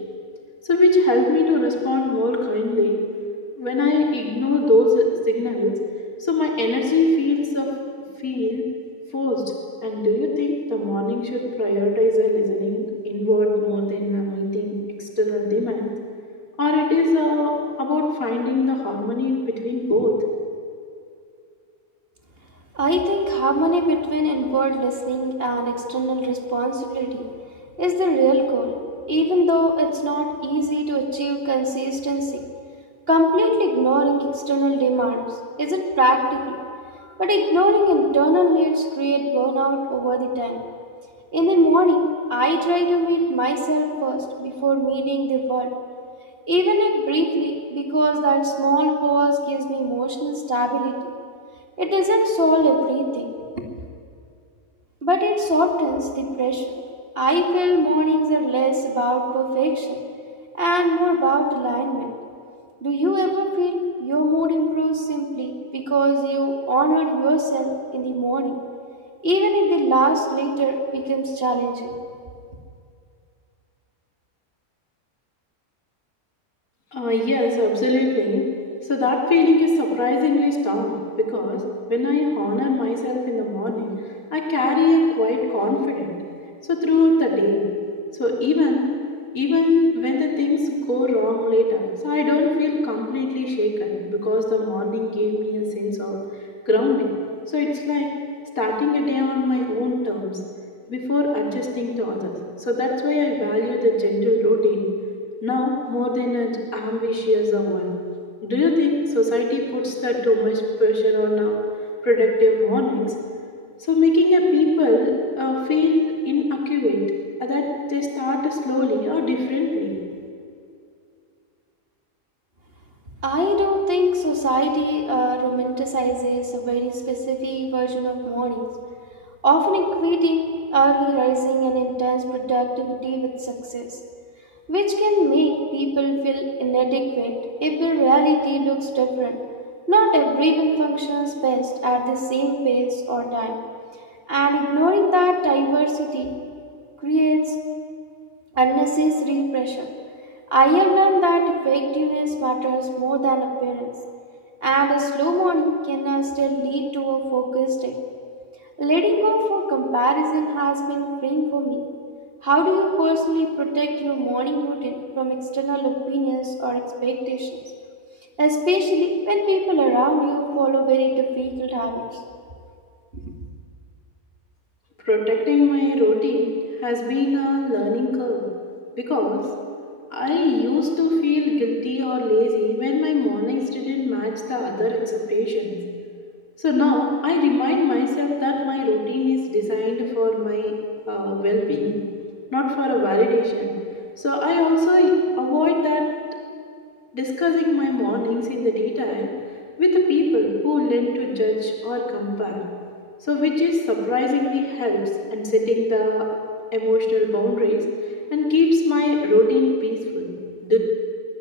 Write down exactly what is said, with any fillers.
So which help me to respond more kindly when I ignore those signals. So my energy feels of feel forced. And do you think the morning should prioritize a listening inward more than uh, meeting external demands, or it is uh, about finding the harmony between both? I think harmony between inward listening and external responsibility is the real goal, even though it's not easy to achieve consistency. Completely ignoring external demands isn't practical, but ignoring internal needs create burnout over the time. In the morning, I try to meet myself first before meeting the world, even if briefly, because that small pause gives me emotional stability. It doesn't solve everything, but it softens the pressure. I feel mornings are less about perfection and more about alignment. Do you ever feel your mood improves simply because you honored yourself in the morning, even if the last later becomes challenging? Uh, yes, absolutely. So that feeling is surprisingly strong because when I honor myself in the morning, I carry a quiet confidence. So throughout the day, so even even when the things go wrong later, so I don't feel completely shaken because the morning gave me a sense of grounding. So it's like starting a day on my own terms before adjusting to others. So that's why I value the gentle routine now more than an ambitious one. Do you think society puts that too much pressure on uh, productive mornings? So making a people uh, feel inaccurate uh, that they start slowly or differently. I don't think society uh, romanticizes a very specific version of mornings, often equating early rising and intense productivity with success, which can make people feel inadequate if the reality looks different. Not everyone functions best at the same pace or time, and ignoring that diversity creates unnecessary pressure. I have learned that effectiveness matters more than appearance, and a slow morning can uh, still lead to a focused day. Letting go for comparison has been freeing for me. How do you personally protect your morning routine from external opinions or expectations, especially when people around you follow very difficult habits? Protecting my routine has been a learning curve because I used to feel guilty or lazy when my mornings didn't match the other expectations. So now I remind myself that my routine is designed for my uh, well being, not for a validation. So I also avoid that discussing my mornings in the detail with the people who learn to judge or compare. So which is surprisingly helps in setting the emotional boundaries and keeps my routine peaceful. Do,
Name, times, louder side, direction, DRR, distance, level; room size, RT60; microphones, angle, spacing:
voice 1, 0.6-3.0 3.6-5.8 6.2-7.7 8.2-8.7 9.1-9.5 9.8-15.9 16.6-20.2 76.9-78.5 78.9-83.9 84.3-86.2 86.7-87.6 88.2-88.9 89.3-96.2 96.7-97.1 97.5-98.1 98.6-100.4 100.9-104.9 105.4-107.9 108.4-111.6 112.0-113.1 113.8-117.0 117.4-120.0 175.0-178.5 179.0-179.5 180.1-185.8 186.6-190.8 191.1-192.0 192.5-193.7 194.2-196.1 197.1-199.3 199.8-202.6 203.2-205.0 205.3-206.3 206.7-207.9 208.3-210.3 210.6-210.8, left 2 dB, 70° left, 0 dB, 4.2 m, -21 dB
voice 2, 22.7-27.2 27.8-28.7 29.1-32.3 33.1-35.2 35.6-36.6 37.2-40.6 41.3-45.7 46.5-51.0 51.8-53.3 53.6-53.7 55.0-56.8 57.2-60.0 60.6-62.1 62.8-68.6 69.2-71.9 123.2-128.7 129.4-133.9 134.7-137.3 137.6-139.4 139.9-143.6 144.3-146.3 147.0-147.5 148.6-149.9 150.5-153.9 154.6-158.0 158.8-161.8 162.4-167.5 168.4-172.0, right 1 dB, 40° right, 3 dB, 2.7 m, -21 dB
24.5 x 19.5 x 9.6 m, 2.3 s
omnidirectional pair, 1.5 m